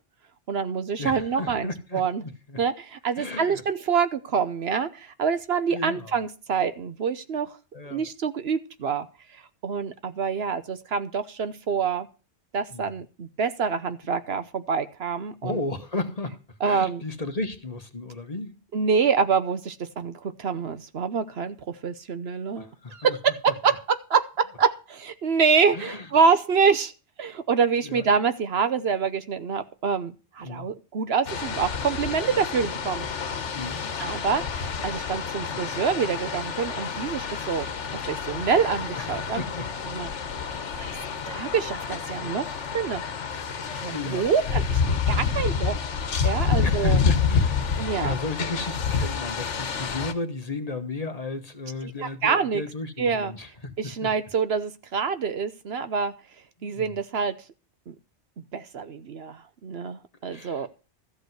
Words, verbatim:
Und dann muss ich halt noch eins bohren, ne? Also, ist alles schon vorgekommen, ja? Aber das waren die Ja. Anfangszeiten, wo ich noch Ja. nicht so geübt war. Und aber ja, also, es kam doch schon vor, dass Mhm. dann bessere Handwerker vorbeikamen und, Oh, ähm die es dann richten mussten, oder wie? Ne, aber wo sich das angeguckt haben: „Es war aber kein Professioneller.“ „Ne, war's nicht.“ Oder wie ich mir Ja. damals die Haare selber geschnitten habe, ähm, hat Mhm. au gut aus sind auch Komplimente dafür bekommen. Mhm. Aber als ich dann zum Friseur wieder gegangen bin und die sich das so professionell angeschaut haben, sag mal: „Was hast denn da geschafft? Da ist ja 'n Loch drinne.“ Ich so: Ja. „Wo? Da ist gar kein Loch.“ Ja, also Ja, ja. solche Geschichten kennt man, dass die Friseure, die sehen da mehr als, Ich äh, sehe da der gar der der nix. durchschnittliche Ja, Mensch. ich schneide so, dass es grade ist, ne, aber die sehen Mhm. das halt, hm, besser wie wir, ne? Also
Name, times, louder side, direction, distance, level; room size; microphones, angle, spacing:
voice 1, 0.5-2.2 2.6-7.6 7.9-9.1 9.3-12.1 12.5-15.6 16.6-17.0 18.7-21.6 21.8-26.9 27.2-33.1 34.0-37.7 37.9-39.4 39.9-40.1 40.7-40.9 41.3-43.0 43.7-45.8 46.2-47.0 47.8-48.1 51.8-52.6 53.0-53.3 53.8-56.1 56.6-57.3 57.9-58.0 58.5-60.7, right 6 dB, 65° right, 1.1 m, -26 dB
voice 2, 1.0-2.6 3.2-3.6 5.7-6.1 7.7-8.0 12.7-12.9 15.4-18.5 22.6-23.2 25.7-26.1 27.8-28.1 30.4-30.7 33.5-33.8 35.5-35.7 39.1-39.7 43.9-44.3 45.9-46.0 46.6-47.7 48.0-54.1 56.6-56.9 60.3-60.7, left 2 dB, 35° left, 1.3 m, -34 dB
sound 1, 31.3-50.1, left 6 dB, 80° left, 1.4 m, -28 dB
sound 2, 37.0-43.1, left 5 dB, 60° left, 1.2 m, -48 dB
13.5 x 5.2 x 7.9 m
omnidirectional pair, 1.2 m